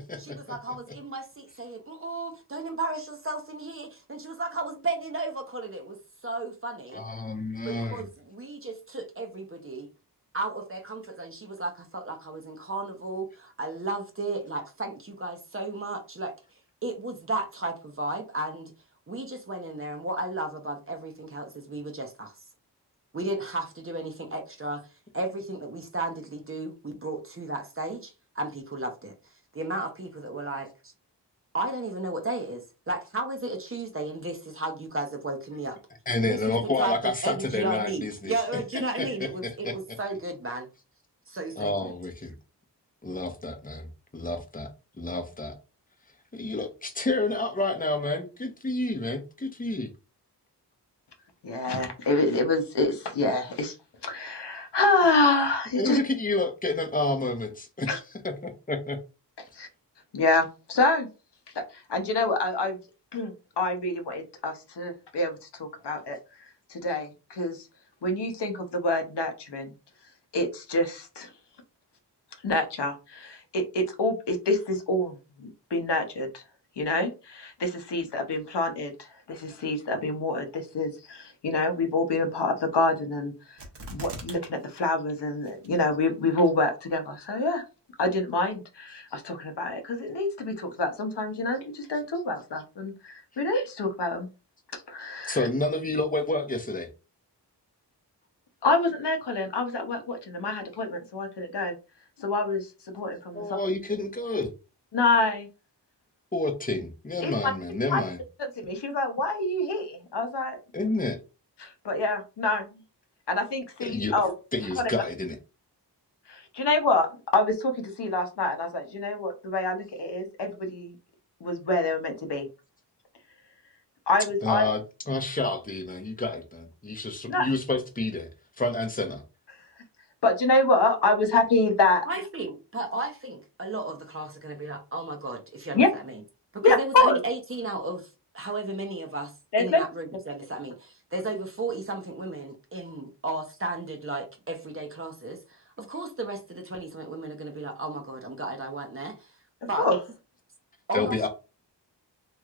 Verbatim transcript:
She was like, I was in my seat saying, mm-mm, don't embarrass yourself in here. And she was like, I was bending over, Colin. It was so funny. Oh, no. Because we just took everybody out of their comfort zone. She was like, I felt like I was in carnival. I loved it. Like, thank you guys so much. Like, it was that type of vibe. And we just went in there. And what I love above everything else is we were just us. We didn't have to do anything extra. Everything that we standardly do, we brought to that stage, and people loved it. The amount of people that were like, I don't even know what day it is. Like, how is it a Tuesday and this is how you guys have woken me up? And then they're like a Saturday night business. Yeah, do you know what I mean? It was, it was so good, man. So, so oh, good. Wicked. Love that, man. Love that. Love that. You look tearing it up right now, man. Good for you, man. Good for you. Yeah, it, it was, it's, yeah, it's, ah. Just... Look at you like, getting them ah moments. Yeah, so, and you know what, I, I, I really wanted us to be able to talk about it today, because when you think of the word nurturing, it's just nurture. It, it's all, it, this is all been nurtured, you know? This is seeds that have been planted. This is seeds that have been watered. This is, you know, we've all been a part of the garden and what, looking at the flowers, and, you know, we, we've all worked together. So, yeah, I didn't mind us talking about it, because it needs to be talked about. Sometimes, you know, we just don't talk about stuff, and we need to talk about them. So none of you lot went work yesterday? I wasn't there, Colin. I was at work watching them. I had appointments, so I couldn't go. So I was supporting from the side. Oh, you couldn't go? No. Poor thing. Never mind, like, man. Never mind. She looked at me. She was like, why are you here? I was like... Isn't it? But yeah, no. And I think... See, you oh, think you was gutted, didn't it? Do you know what? I was talking to C last night, and I was like, do you know what? The way I look at it is, everybody was where they were meant to be. I was... Uh, I... Oh, shut up, D, man. You gutted, man. You, should, no. you were supposed to be there, front and centre. But do you know what? I was happy that... I think, but I think a lot of the class are going to be like, oh my God, if you understand yeah. what I mean. Because yeah, there was only eighteen out of however many of us There's in that room, if you understand what I mean. There's over forty-something women in our standard, like, everyday classes. Of course, the rest of the twenty-something women are going to be like, oh my God, I'm gutted I weren't there. Of but course. They'll be up.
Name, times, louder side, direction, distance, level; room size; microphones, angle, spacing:
voice 1, 0.2-6.0 6.2-7.0 7.6-9.9 10.3-16.3 16.8-18.7 19.1-22.3 23.1-24.8 25.1-29.1 29.5-30.7 31.5-35.8 36.2-37.0 37.2-40.7 41.3-41.9 132.1-136.2 136.5-138.1 138.3-139.3 139.6-149.3 149.7-149.9 150.9-151.3, right 2 dB, 30° right, 0.7 m, -34 dB
voice 2, 6.9-8.0 36.1-38.6 39.0-39.7 41.6-42.3 43.0-43.9 44.1-44.7 45.0-45.5 46.3-49.9 55.8-57.9 58.2-59.0 95.3-96.9 103.3-104.5 106.3-108.2 110.7-111.2 113.8-114.1 114.5-115.4 124.4-128.3 128.6-129.2 150.9-151.3, left 2 dB, 20° left, 0.7 m, -29 dB
voice 3, 51.4-53.7 54.0-56.0 57.9-58.0 59.6-59.7 60.1-61.1 61.5-61.6 61.9-62.8 63.1-66.2 66.7-67.7 68.0-69.7 70.3-71.3 72.4-75.1 75.4-76.4 76.8-83.3 83.9-87.6 88.0-94.3 94.7-95.5 98.6-101.8 102.2-102.7 102.9-103.4 104.9-105.5 107.2-107.5 107.9-108.0 108.6-110.9 111.6-112.7 113.3-114.3 114.8-114.9 116.3-117.1 117.3-121.0 121.4-122.5 124.1-124.7 127.3-127.5 130.2-132.1 135.7-135.9 136.6-137.2 139.5-139.8 149.8-150.0, left 2 dB, 75° left, 0.8 m, -26 dB
sound 1, 83.6-84.5 84.8-84.9 85.4-85.9 86.4-86.5, right 2 dB, 70° right, 1.0 m, -40 dB
3.0 x 3.0 x 2.4 m
wide cardioid pair, 65°, 41 cm